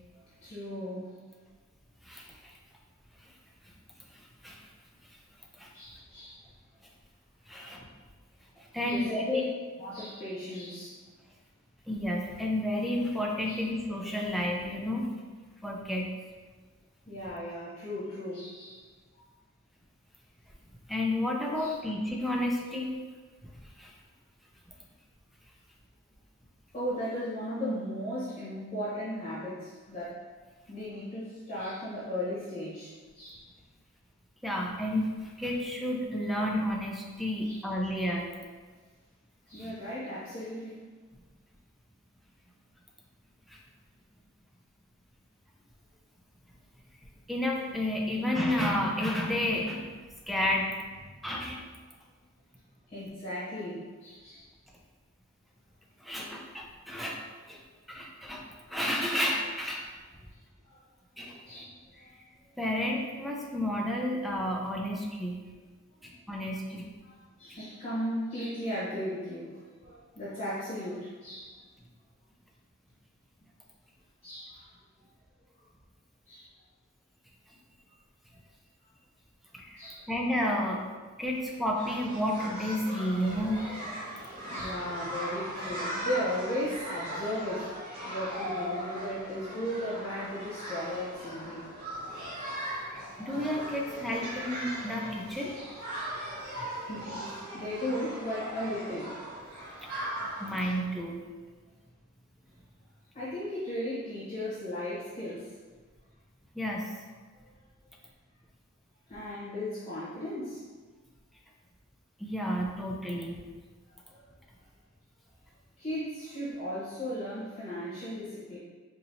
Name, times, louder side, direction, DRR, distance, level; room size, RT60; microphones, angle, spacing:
voice 1, 0.4-1.1 5.7-6.4 7.5-7.8 8.8-9.4 9.8-10.9 13.4-13.6 17.1-18.8 21.6-21.7 26.7-30.2 30.7-33.4 37.4-37.6 39.5-40.8 52.9-54.4 60.7-60.8 61.4-62.2 67.0-71.5 74.2-74.7 76.3-76.5 79.8-80.1 84.5-87.7 88.0-91.7 95.3-96.1 96.9-99.1 103.1-105.5 109.1-110.6 113.9-114.2 115.8-118.6, equal, 30° left, -11 dB, 1.0 m, -36 dB
voice 2, 2.0-2.5 4.4-4.7 5.6-5.7 7.5-7.8 8.6-9.4 11.9-15.1 15.6-16.1 20.9-22.9 23.8-23.9 34.4-38.3 39.6-39.7 43.5-43.6 47.3-49.9 50.3-50.7 51.2-51.6 56.0-57.2 57.5-57.6 57.9-59.9 61.2-61.7 62.6-65.4 66.0-66.9 79.5-79.8 80.1-80.8 81.2-83.6 93.2-95.5 99.8-99.9 100.4-101.2 106.6-106.9 112.2-113.4, left 1 dB, ahead, -1 dB, 0.4 m, -31 dB
sound 1, 81.7-100.8, equal, 50° right, 1.3 m, -39 dB
4.4 x 2.7 x 2.7 m, 1.4 s
head